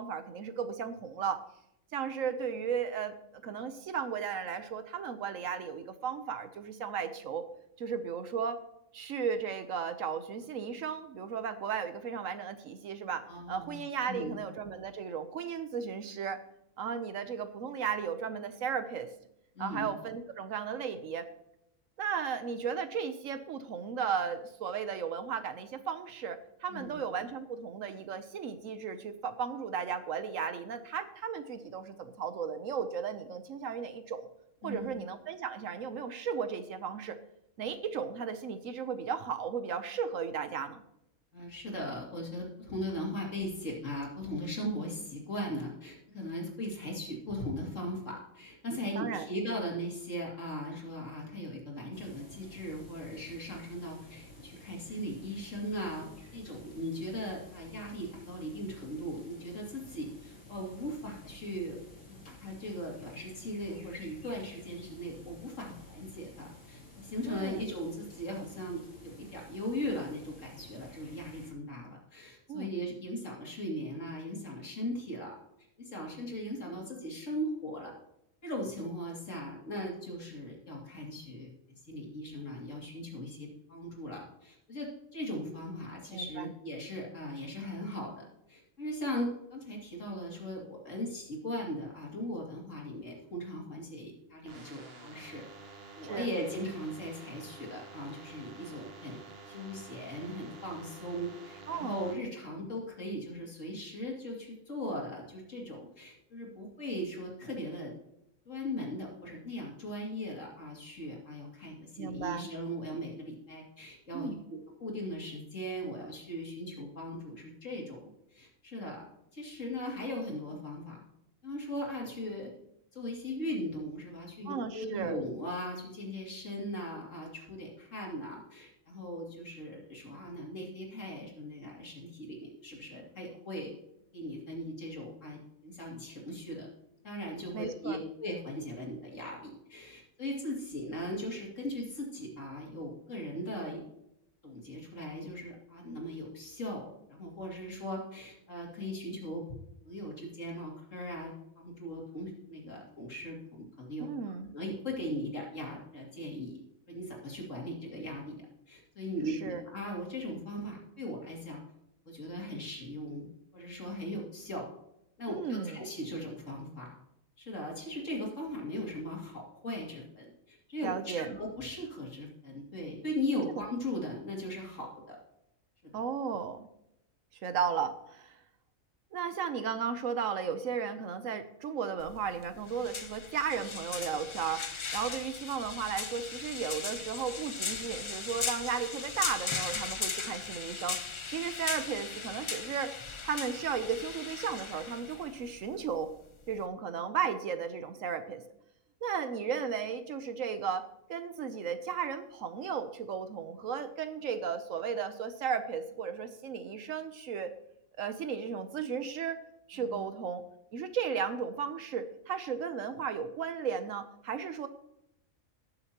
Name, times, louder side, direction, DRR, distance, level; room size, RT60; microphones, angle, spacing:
voice 1, 0.0-1.4 1.9-7.4 7.8-8.6 8.9-16.4 16.8-19.1 19.6-21.2 22.0-34.3 34.6-37.2 37.6-40.8 48.9-49.3 67.3-67.6 72.5-72.7 86.1-86.5 96.0-96.3 101.7-102.0 112.0-112.5 114.1-114.4 124.5-125.1 137.5-138.0 154.0-154.5 159.3-159.6 165.3-165.8 170.8-171.4 175.9-176.7 177.4-178.4 179.1-184.7 184.9-191.0 191.3-192.9 193.2-196.1 196.5-198.4 199.0-207.5 208.0-209.4 209.7-210.4 210.7-214.7, right 7 dB, 70° right, 10 dB, 1.1 m, -35 dB
voice 2, 13.3-13.8 14.1-14.4 19.5-19.9 26.7-27.0 34.6-35.0 41.3-61.8 62.1-75.3 75.8-77.9 78.4-95.4 96.0-99.2 99.5-107.9 108.5-118.0 118.3-119.1 119.3-121.0 121.4-122.5 122.9-133.7 134.1-136.7 137.0-143.8 144.4-149.4 149.8-154.1 154.5-156.6 156.9-158.4 158.7-161.6 162.1-164.7 165.2-166.9 167.4-175.2 209.7-210.0, equal, 60° left, -1 dB, 3.0 m, -39 dB
sound 1, 51.9-71.5, left 2 dB, 90° left, 3.5 m, -53 dB
sound 2, 94.5-102.1, right 3 dB, 45° right, 1.4 m, -50 dB
sound 3, 182.0-196.6, left 5 dB, 45° left, 0.4 m, -38 dB
18.5 x 6.8 x 2.9 m, 0.81 s
omnidirectional pair, 1.5 m